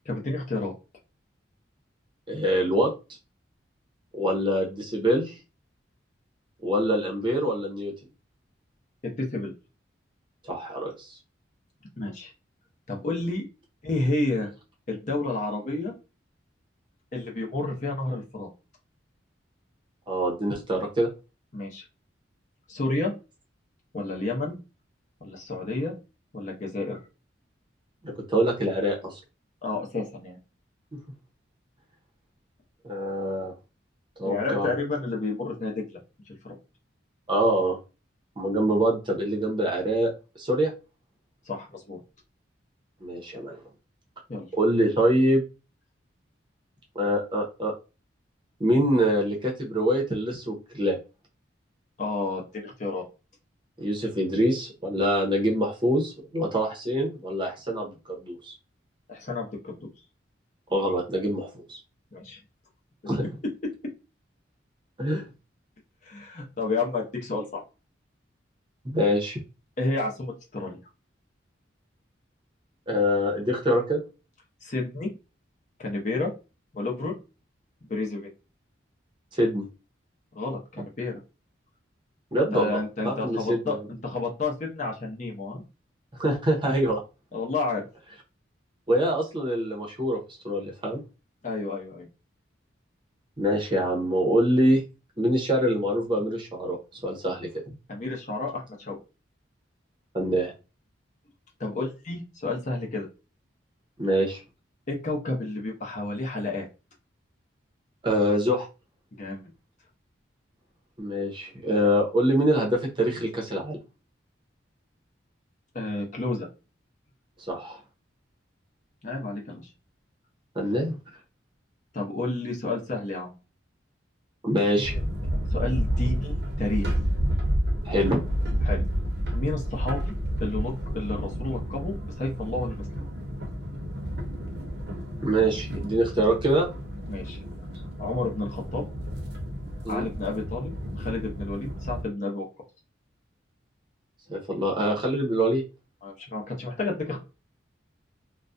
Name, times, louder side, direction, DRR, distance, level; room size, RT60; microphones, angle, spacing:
voice 1, 0.1-0.7 9.0-9.5 12.0-12.3 12.9-13.4 13.8-14.5 14.9-15.9 17.1-18.5 21.5-21.8 22.7-23.1 23.9-24.6 25.2-25.9 26.3-27.0 29.6-30.4 34.2-36.0 36.4-36.5 41.5-42.0 44.3-44.5 52.0-53.0 59.1-59.9 62.1-62.4 66.0-67.6 69.8-70.8 74.6-75.1 75.8-76.3 76.7-77.1 77.9-78.3 80.3-81.2 82.5-85.6 87.3-87.9 91.4-92.1 97.9-99.0 101.6-103.1 104.9-106.7 109.1-109.4 115.7-116.5 119.0-119.7 121.9-123.3 124.7-124.9 125.5-126.9 128.6-128.8 129.3-130.1 130.4-132.8 137.1-137.4 138.0-138.8 139.9-142.5 146.0-147.2, left 2 dB, 40° left, -1 dB, 0.6 m, -30 dB
voice 2, 2.3-2.9 4.1-5.3 6.6-7.9 10.4-11.2 20.1-21.1 28.0-29.2 30.9-31.0 32.8-33.5 34.2-34.7 37.3-37.8 38.4-40.1 40.4-40.7 43.0-43.6 44.6-45.4 46.9-47.7 48.6-51.0 53.8-58.5 60.7-61.8 63.1-63.2 65.0-65.3 68.8-69.4 72.9-74.0 79.3-79.6 82.3-83.8 86.2-87.0 88.9-90.2 90.4-91.0 93.4-94.8 95.2-97.5 100.1-100.5 104.0-104.4 108.0-108.7 111.0-113.8 117.5-117.8 120.5-121.0 124.4-124.9 127.8-128.2 135.2-136.7 139.8-140.0 144.3-145.6, equal, 25° right, 0 dB, 0.7 m, -25 dB
sound 1, 124.8-142.0, equal, 60° right, 0.7 m, -30 dB
2.3 x 2.1 x 2.5 m, 0.30 s
head